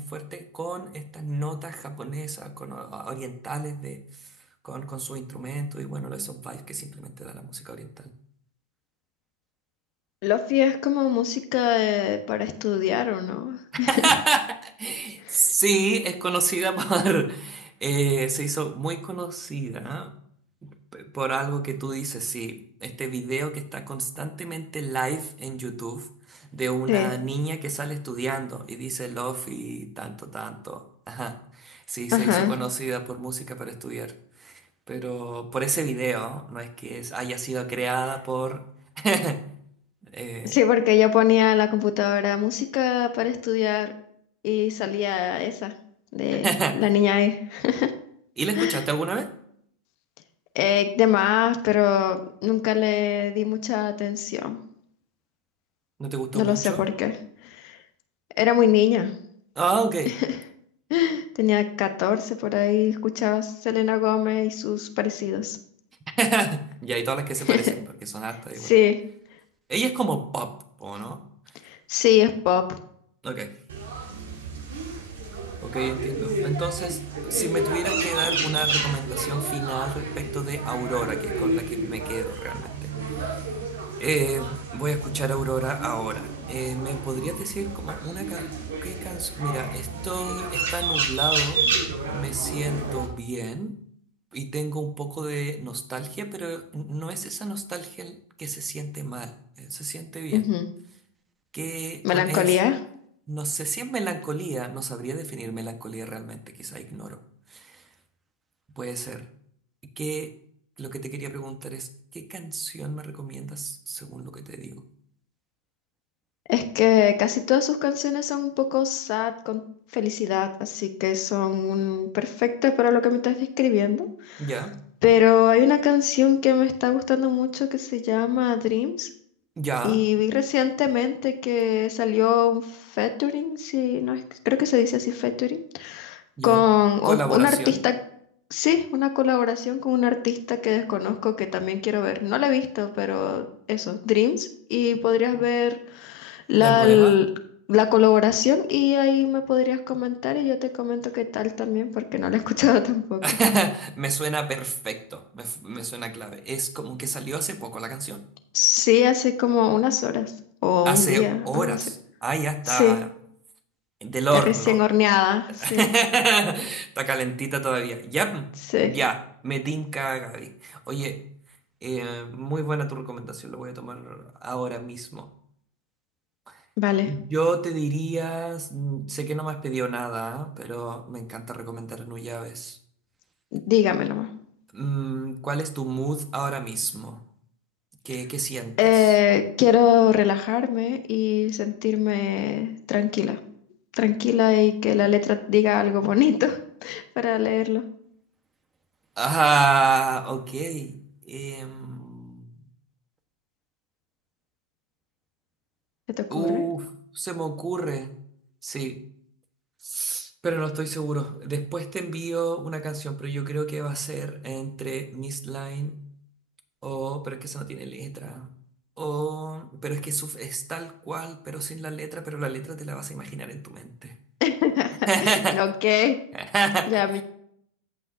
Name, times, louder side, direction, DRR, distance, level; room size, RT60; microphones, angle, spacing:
voice 1, 0.0-4.0 4.6-8.1 13.7-20.1 20.6-34.1 34.4-34.6 34.9-38.6 39.0-39.5 40.0-40.6 46.3-46.8 48.4-49.3 56.0-56.9 59.5-60.1 66.2-68.7 69.7-70.5 70.8-71.2 73.2-73.6 75.6-83.5 84.0-91.6 92.1-93.8 94.3-100.5 101.5-102.6 103.3-107.2 107.5-107.8 108.8-109.3 110.0-110.3 110.8-114.9 124.4-124.8 129.6-130.1 136.4-136.7 137.0-137.9 146.6-147.2 153.2-158.3 160.8-163.0 164.0-164.8 165.6-168.5 168.8-171.2 171.8-175.3 176.5-176.6 177.0-182.8 184.7-187.2 188.0-189.2 199.2-201.0 201.2-202.5 206.3-208.1 208.6-209.0 209.8-216.0 216.8-218.5 219.0-224.1 225.1-225.6 226.3-227.2, right 4 dB, 20° right, 7 dB, 1.2 m, -29 dB
voice 2, 10.2-13.9 15.3-15.4 26.9-27.1 32.1-32.5 40.4-43.9 44.4-45.7 46.1-46.5 46.8-47.9 48.6-48.8 50.5-54.6 56.3-57.1 57.6-57.8 58.4-59.1 60.9-65.6 67.5-67.7 68.6-69.0 71.6-72.7 100.3-100.7 102.0-102.8 116.5-119.6 119.9-124.5 125.0-129.1 129.8-138.0 138.5-147.3 147.7-153.2 158.5-160.3 160.6-161.8 162.7-163.0 164.5-165.9 168.7-168.9 176.8-177.1 183.5-184.3 188.8-193.4 193.9-197.8 206.2-206.6 224.4-226.2 226.9-227.2, left 12 dB, 55° left, 9 dB, 0.9 m, -22 dB
sound 1, 73.7-93.1, right 4 dB, 80° right, 1.7 m, -30 dB
15.0 x 5.7 x 2.7 m, 0.63 s
hypercardioid pair, 95°, 0 cm